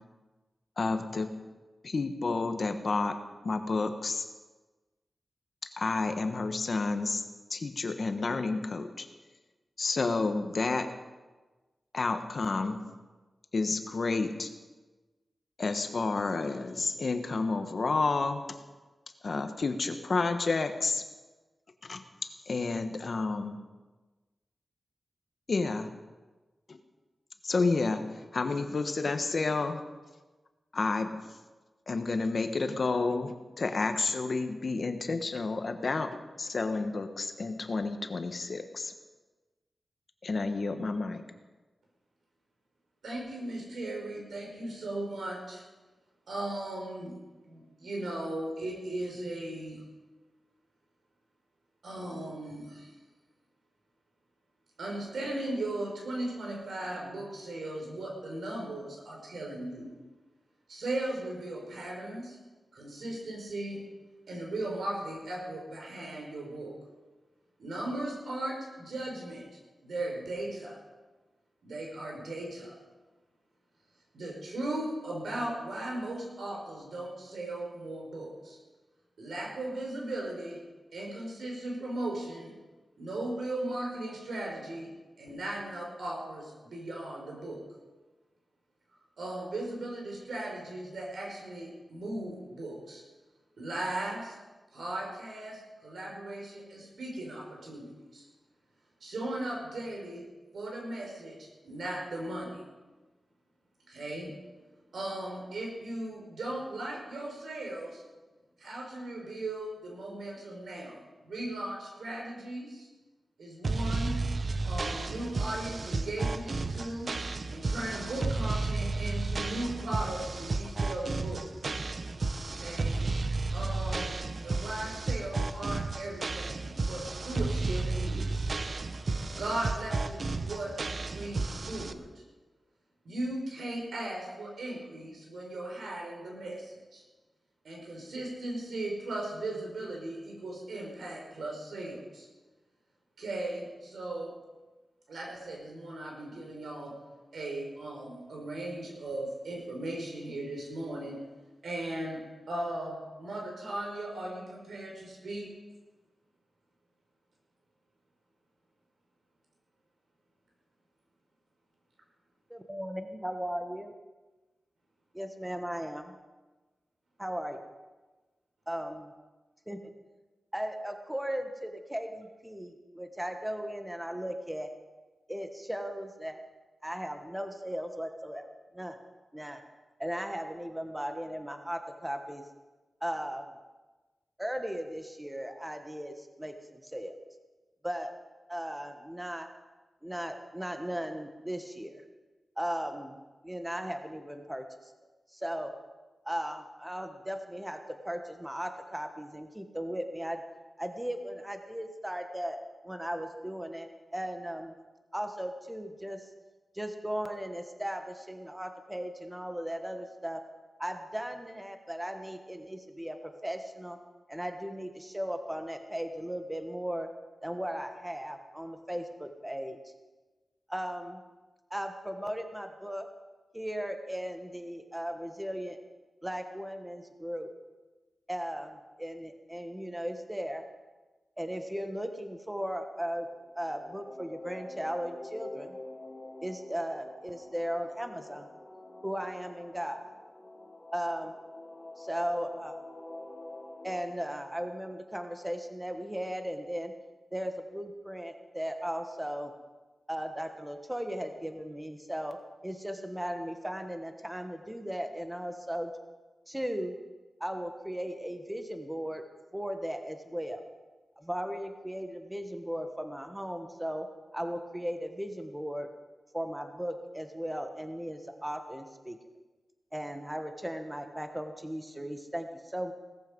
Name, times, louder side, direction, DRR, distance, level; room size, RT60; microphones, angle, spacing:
voice 1, 0.8-1.3 1.8-3.2 3.4-4.2 5.8-7.2 7.5-9.1 9.8-10.9 11.9-12.8 13.5-14.5 15.6-18.4 19.2-21.0 21.8-22.0 22.5-23.6 25.5-25.9 26.7-26.8 27.4-28.0 28.3-29.8 30.7-31.2 31.9-38.9 40.2-41.2, left 3 dB, 55° left, 7 dB, 1.3 m, -30 dB
voice 2, 43.0-45.6 46.3-47.2 47.4-49.8 51.8-52.9 54.8-59.9 60.7-62.4 62.7-63.8 64.3-66.7 67.6-69.5 69.8-70.8 71.6-72.8 74.1-78.6 79.2-80.6 80.9-82.5 83.0-84.9 85.2-87.6 89.2-93.0 93.6-94.4 94.7-98.2 99.0-100.2 100.5-102.6 103.9-104.3 104.9-108.0 108.6-112.9 113.4-114.2 114.6-117.2 117.5-121.5 122.5-123.0 123.5-124.1 124.4-128.5 129.3-132.1 133.0-137.0 137.6-142.3 143.2-144.3 145.1-147.0 147.3-151.2 151.6-155.5, right 1 dB, 85° right, -1 dB, 5.5 m, -37 dB
Welcome to the basment, 113.6-131.9, right 3 dB, 50° right, 0.9 m, -32 dB
voice 3, 162.5-163.9 165.1-166.2 167.2-167.7 168.7-169.1 169.7-169.9 170.5-174.7 175.3-176.4 176.8-178.5 178.7-179.0 179.3-179.6 180.0-182.4 183.0-183.4 184.4-187.1 187.8-188.1 188.5-189.5 190.0-192.0 192.6-193.2 193.4-194.6 195.3-195.7 196.2-200.4 200.8-202.6 202.8-204.7 205.1-206.3 206.7-210.4 210.8-214.0 214.3-217.1 217.4-219.8 220.7-221.2 221.7-223.1 223.5-225.8 226.2-227.5 228.3-230.6 231.4-233.3 233.5-235.8 236.4-238.5 239.0-240.1 240.9-241.3 242.0-242.8 243.8-246.9 247.3-249.5 250.1-252.4 252.6-255.9 256.5-257.0 257.4-259.2 259.5-260.6 261.2-264.1 264.3-265.9 266.3-269.2 269.9-272.9, equal, 10° right, 6 dB, 1.3 m, -37 dB
sound 1, 233.3-244.0, left 2 dB, 20° left, 0.9 m, -46 dB
18.0 x 14.0 x 5.4 m, 1.2 s
wide cardioid pair, 110°, 0 cm